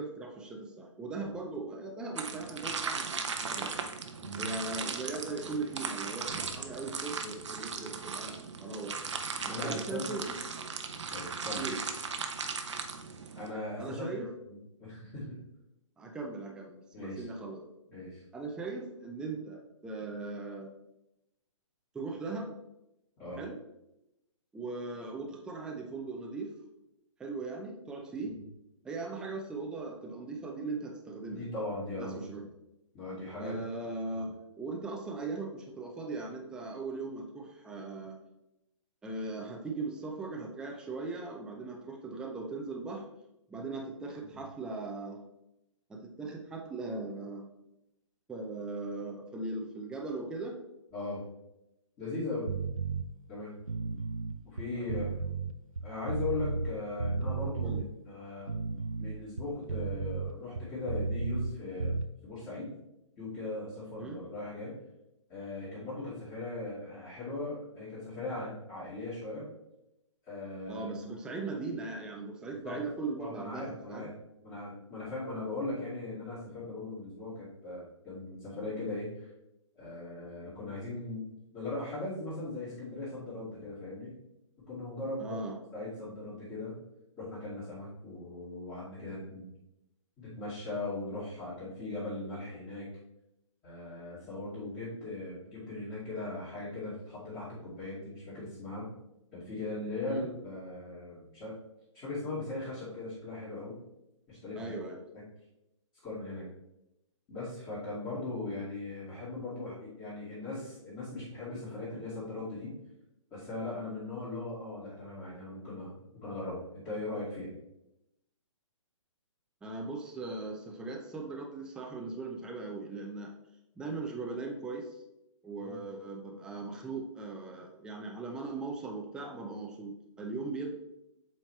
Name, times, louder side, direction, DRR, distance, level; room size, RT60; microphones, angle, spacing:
voice 1, 0.0-3.7 4.4-9.0 9.5-10.7 11.6-11.8 13.8-14.3 16.0-17.7 18.3-20.7 21.9-22.5 23.4-23.6 24.5-26.5 27.2-28.3 28.8-31.5 32.0-32.4 33.4-38.2 39.0-43.0 43.5-45.2 45.9-47.4 48.3-50.6 54.7-55.3 57.6-57.8 64.0-64.2 70.7-74.1 85.2-85.6 100.1-100.3 104.5-105.0 119.6-123.3 123.8-125.0 125.4-130.8, right 3 dB, 5° right, 0 dB, 0.5 m, -39 dB
sound 1, 2.2-13.5, right 5 dB, 60° right, 0.9 m, -37 dB
voice 2, 9.3-10.1 11.1-11.6 13.3-14.2 14.5-15.4 16.9-17.3 17.9-18.2 23.2-23.4 28.2-28.4 31.3-32.2 32.9-33.6 34.1-34.3 44.2-44.4 50.9-51.2 52.0-52.5 53.3-53.5 54.4-55.2 55.8-58.5 59.0-62.0 62.2-62.7 63.2-64.7 65.3-69.5 70.3-70.9 72.6-72.8 73.2-74.1 74.4-79.3 79.8-84.1 84.7-85.4 85.7-86.8 87.2-89.5 90.2-92.9 93.6-98.9 99.3-101.6 101.9-103.8 104.3-104.7 106.0-106.4 107.3-112.7 113.3-115.9 116.2-117.5 125.6-125.8, left 2 dB, 20° left, -11 dB, 2.4 m, -39 dB
sound 2, 52.5-53.1 53.6-56.7 57.0-57.9 58.4-61.5 61.8-62.1, right 4 dB, 90° right, 0.5 m, -33 dB
7.9 x 4.2 x 3.2 m, 0.87 s
figure-of-eight pair, 130°, 17 cm